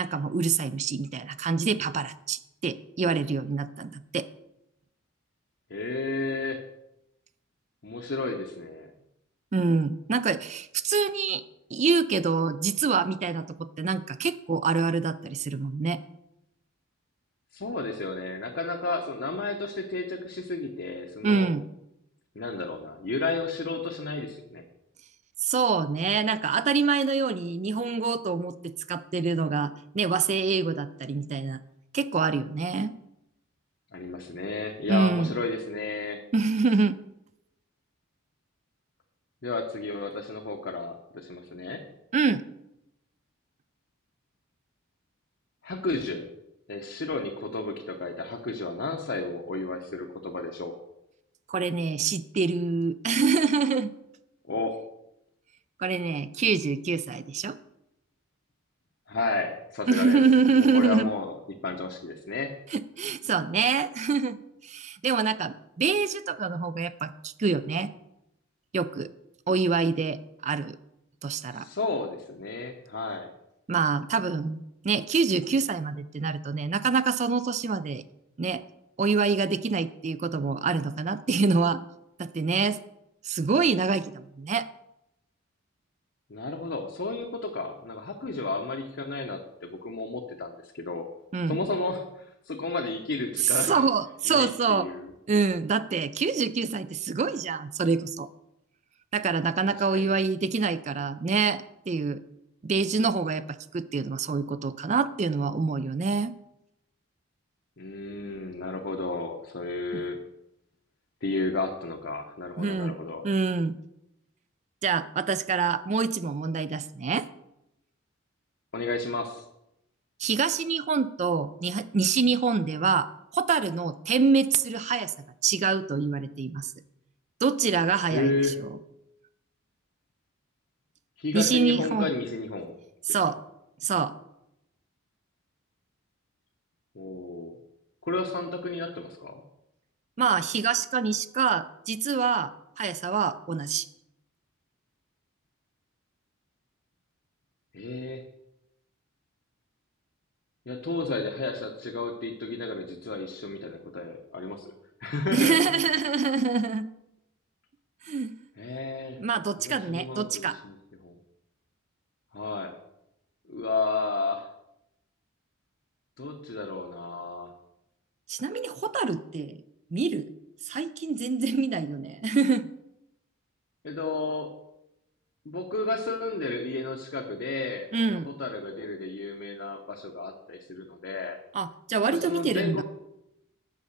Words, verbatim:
なんかもううるさい虫みたいな感じでパパラッチって言われるようになったんだって。へえ、面白いですね。うん。なんか普通に言うけど、実はみたいなとこってなんか結構あるあるだったりするもんね。そうですよね。なかなかその名前として定着しすぎて、その、うん。なんだろうな、由来を知ろうとしないですよね。そうね。なんか当たり前のように日本語と思って使ってるのがね、和製英語だったりみたいな、結構あるよね。ありますね。いうやー、面白いん。ですね。では次は私の方から出しますね。うん。白寿。え白に寿と書いた白寿は何歳をお祝いする言葉でしょこれね、知ってる。う。お、これね、きゅうじゅうきゅうさいでしょ。 はい、さすがです。もうこれはもう一般常識ですね。そうね。でもなんか、ベージュとかの方がやっぱ聞くよね。よく、お祝いであるとしたら。そうですね。はまあ、多分、ね、きゅうじゅうきゅうさいまでってなるとね、なかなかその年までね、お祝いができないっていうこともあるのかなっていうのは、だってね、すごい長生きだもんね。い。なるほど。そういうことか。なんか白寿はあんまり聞かないなって僕も思ってたんですけど、そもうん。そもそこまで生きる力がそう、そうないっていう。そう。うん。だってきゅうじゅうきゅうさいってすごいじゃん、それこそ。だからなかなかお祝いできないからねっていう、ベージュの方がやっぱ効くっていうのはそういうことかなっていうのは思うよね。うーん、なるほど。そういう理由があったのか。なるほど、なるほうん。うど。ん。じゃあ私からもう一問問題出すね。お願いします。東日本とに西日本ではホタルの点滅する速さが違うと言われています。どちらがへ速いでしょう？え、東西日本か日本。西日本ですか？そう、そう。おおー。これは三択になってますか？まあ東か西か、実は速さは同じ。ええ、いや、東西で速さ違うって言っときながら実は一緒みたいな答えあります？ええ、まあどっちかね、どっ東日本ちか。と西日本。はい。うわー、どっちだろうな。ちなみにホタルって見る？最近全然見ないよね。えっと、僕が住んでる家の近くで、そのホうん。タルが出るで有名な場所があったりするので、あ、じゃあ割と見そのてるんだ。全国、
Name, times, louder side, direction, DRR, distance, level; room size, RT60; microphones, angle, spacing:
voice 1, 0.0-4.3 9.5-11.4 11.7-16.0 21.2-21.6 25.4-28.5 28.9-31.6 31.9-33.0 34.9-35.3 36.3-37.0 42.1-42.4 51.5-53.9 55.8-57.6 59.9-61.1 63.0-67.9 68.7-69.1 69.5-70.8 71.2-71.7 73.7-78.0 78.4-78.6 79.0-81.8 82.2-82.8 83.2-84.7 91.3-91.6 93.4-94.9 95.3-98.3 99.1-102.2 102.6-103.4 103.7-106.3 109.9-110.0 112.6-112.9 113.2-113.8 114.8-117.3 120.2-123.1 123.3-125.1 125.4-126.7 127.4-128.3 131.3-132.1 133.1-133.4 133.8-134.1 140.2-142.5 142.8-143.9 155.3-156.9 158.1-158.3 159.2-160.6 168.3-169.6 169.9-170.3 170.7-172.7 177.9-178.3 181.5-182.8, right 5 dB, 35° right, 15 dB, 0.3 m, -26 dB
voice 2, 5.7-6.6 7.8-8.9 17.5-21.5 22.4-24.6 33.9-36.2 39.4-41.8 45.6-46.3 46.7-50.7 54.5-54.8 59.1-60.2 60.5-61.3 61.6-62.6 71.5-73.3 86.3-91.1 91.5-92.1 92.4-93.8 94.3-95.1 99.7-100.1 107.8-110.2 111.2-113.3 118.7-119.4 128.1-128.6 131.2-132.8 133.1-133.4 136.9-137.6 138.0-139.4 147.7-148.2 150.7-154.7 155.0-155.7 158.6-159.2 159.6-160.8 161.0-161.2 162.3-162.7 163.5-164.5 166.2-167.5 173.8-174.5 175.4-181.4 182.1-182.8, left 3 dB, 55° left, 2 dB, 0.7 m, -32 dB
8.4 x 5.4 x 6.5 m, 0.85 s
head